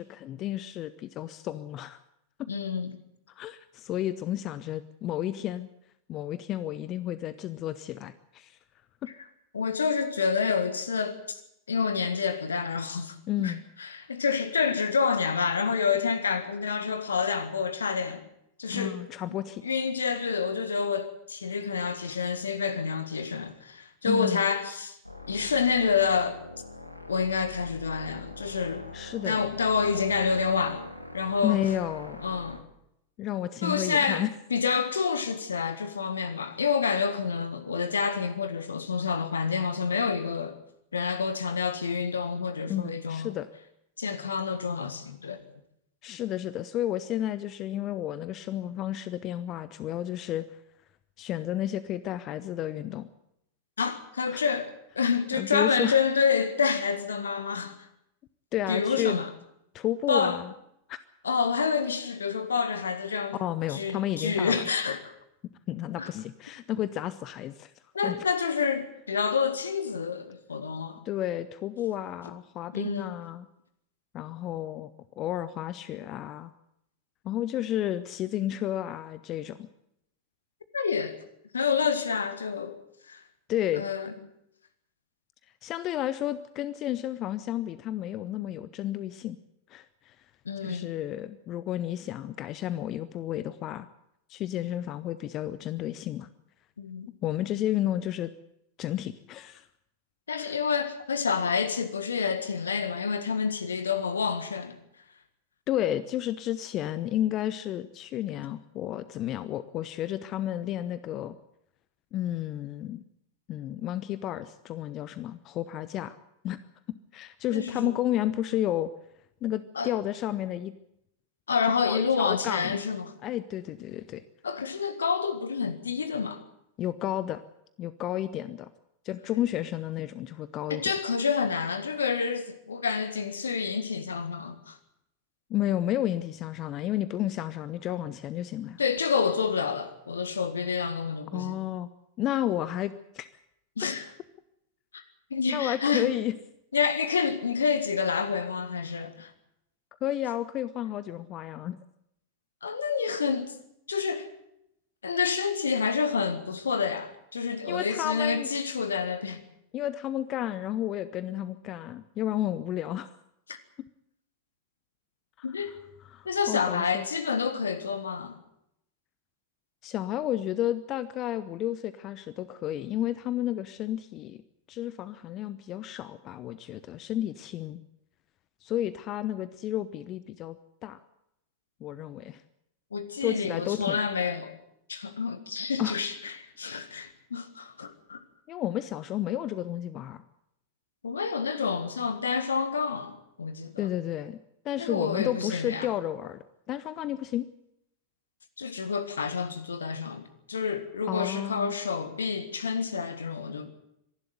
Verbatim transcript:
肯定是比较松嘛，嗯，所以总想着某一天，某一天我一定会再振作起来。我就是觉得有一次，因为我年纪也不大，然后嗯，就是正值壮年吧，然后有一天赶公交车跑了两步，我差点就啊，是传播体，晕厥，对的，我就觉得我体力肯定要提升，心肺肯定要提升，就我嗯，才一瞬间觉得我应该开始锻炼了，就是，是的，但但我已经感觉有点晚了，然后没有，嗯。让我情就现何以堪。在比较重视起来这方面吧，因为我感觉可能我的家庭或者说从小的环境好像没有一个人来给我强调体育运动或者说一嗯，是种的，健康的重要性。对，是的，是的，所以我现在就是因为我那个生活方式的变化，主要就是选择那些可以带孩子的运动。啊，还有这就呃，比如说，专门针对带孩子的妈妈，对啊，比如什去么徒步啊。抱哦，我还以为你是比如说抱着孩子这样哦，没有，他们已经举举，大了，那那不行，那会砸死孩子。那那就是比较多的亲子活动了。对，徒步啊，滑冰嗯。啊，然后偶尔滑雪啊，然后就是骑自行车啊这种。那也很有乐趣啊，就对，呃，相对来说跟健身房相比，它没有那么有针对性。就嗯，是如果你想改善某一个部位的话，去健身房会比较有针对性嘛。嗯，我们这些运动就是整体。但是因为和小孩一起不是也挺累的嘛，因为他们体力都很旺盛。对，就是之前应该是去年或怎么样，我我学着他们练那个，嗯嗯，monkey bars，中文叫什么？猴爬架，就是他们公那是什么？园不是有那个吊在呃，上面的一哦，然后一路一条一条往的杠吗？前是吗？哎，对对对对对，呃，可是那高度不是很低的嘛？有高的，有高一点的，就中学生的那种就会高一哎，这点。可是很难的，这个是我感觉仅次于引体向上。没有没有引体向上的，因为你不用向上，你只要往前就行了呀。对，这个我做不了的，我的手臂力量根本就不行。哦，那我还你那我还可以，你还你可以你可以几个来回吗？还是？可以啊，我可以换好几种花样。啊，那你很就是你的身体还是很不错的呀，就是因为我的意思是那个他们，基础在那边。因为他们干，然后我也跟着他们干，要不然我很无聊。那像小好搞笑。孩基本都可以做吗？小孩我觉得大概五六岁开始都可以，因为他们那个身体脂肪含量比较少吧，我觉得身体轻，所以他那个肌肉比例比较大，我认为我做起来记忆里我都挺。从来没有成，这就啊，是因为我们小时候没有这个东西玩儿。我们有那种像单双杠，我记对对得对，但是我们那个我也不都不是吊行呀，着玩儿的，单双杠你不行。就只会爬上去坐在上面。就是如果是靠哦，手臂撑起来这种，我就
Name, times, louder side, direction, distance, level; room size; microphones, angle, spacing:
voice 1, 0.0-2.0 2.4-2.5 3.4-5.7 6.1-8.6 13.3-13.6 18.7-19.6 24.0-24.4 28.9-29.4 31.4-32.2 33.2-34.3 42.7-43.5 46.0-50.5 51.2-53.1 54.3-54.4 55.4-56.0 58.5-59.2 59.7-60.5 60.9-61.0 63.4-64.6 65.7-67.7 68.0-68.2 71.0-73.5 74.1-74.9 75.2-76.5 77.2-79.7 83.5-83.8 85.6-89.4 89.7-90.1 90.6-93.9 94.3-96.3 97.2-98.3 98.8-99.7 100.4-100.6 105.7-111.4 112.1-113.0 113.5-116.2 116.4-116.6 117.1-118.9 119.4-120.7 121.8-122.8 123.2-124.2 126.8-127.4 127.8-128.7 129.0-130.9 135.5-138.8 141.3-141.9 142.2-143.3 145.5-146.3 150.0-151.8 157.7-158.5 159.7-163.1 163.8-163.9 165.4-165.5 166.1-167.0 169.8-174.4 174.7-177.8 178.6-180.6 180.8-181.0 181.8-182.4 183.2-184.0 185.8-186.0 188.5-190.2 193.8-194.4 194.6-196.4 196.7-197.5 201.1-201.7, left 12 dB, 35° left, 0.8 m, -32 dB
voice 2, 2.5-3.0 9.5-11.4 11.7-13.5 13.8-18.3 18.6-19.0 19.6-25.0 25.3-26.4 27.1-28.9 29.2-31.6 32.2-32.6 33.6-34.3 34.5-40.6 40.9-43.3 44.0-45.4 53.8-57.8 58.7-59.3 60.1-60.4 61.2-63.4 63.7-65.1 66.0-66.1 67.9-71.0 72.7-73.2 80.7-81.2 81.5-82.8 83.1-83.2 83.8-84.1 90.5-90.9 96.8-97.1 100.3-104.8 117.5-117.9 119.8-119.9 121.5-123.2 124.4-126.4 130.7-134.8 138.8-141.6 143.8-144.1 144.9-145.0 145.3-146.1 146.7-149.3 152.6-153.6 153.9-154.3 155.0-159.4 163.5-163.6 165.4-165.7 166.3-168.4 182.9-184.6 184.9-188.2 191.0-193.9 194.8-195.9 198.6-203.7, left 6 dB, 70° left, 1.7 m, -28 dB
sound 1, 25.0-32.6, left 2 dB, 85° left, 1.8 m, -43 dB
24.5 x 12.0 x 9.4 m
figure-of-eight pair, 90°, 0 cm